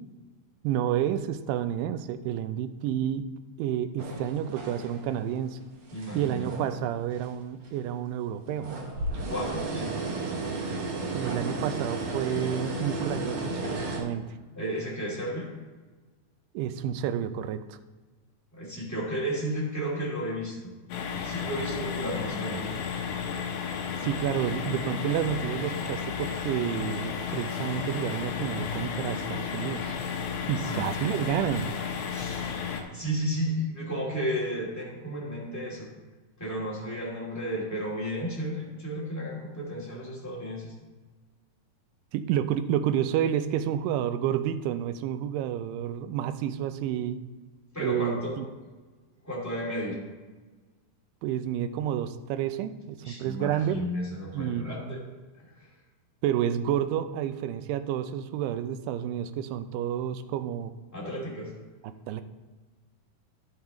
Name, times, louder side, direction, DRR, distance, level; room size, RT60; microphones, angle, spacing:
voice 1, 0.6-3.3 3.6-5.6 6.1-8.8 11.1-13.4 13.7-14.2 16.5-17.8 24.0-30.0 30.5-31.7 42.1-47.2 47.8-48.5 51.2-53.8 54.3-54.7 56.2-60.7 61.8-62.2, right 10 dB, 80° right, 10 dB, 2.1 m, -30 dB
sound 1, 4.0-5.2 5.6-7.2 7.6-7.7 8.5-14.0, right 2 dB, 60° right, 1.4 m, -33 dB
voice 2, 5.9-6.5 9.3-10.0 14.5-15.5 18.5-20.7 21.2-22.6 30.6-30.8 32.1-32.6 32.9-35.9 36.4-40.7 47.7-48.3 49.2-50.0 53.0-55.0 55.4-55.7 60.9-61.5, equal, 5° left, -6 dB, 1.8 m, -33 dB
sound 2, 20.9-32.8, left 6 dB, 70° left, 2.1 m, -33 dB
11.5 x 8.8 x 3.0 m, 1.3 s
omnidirectional pair, 4.1 m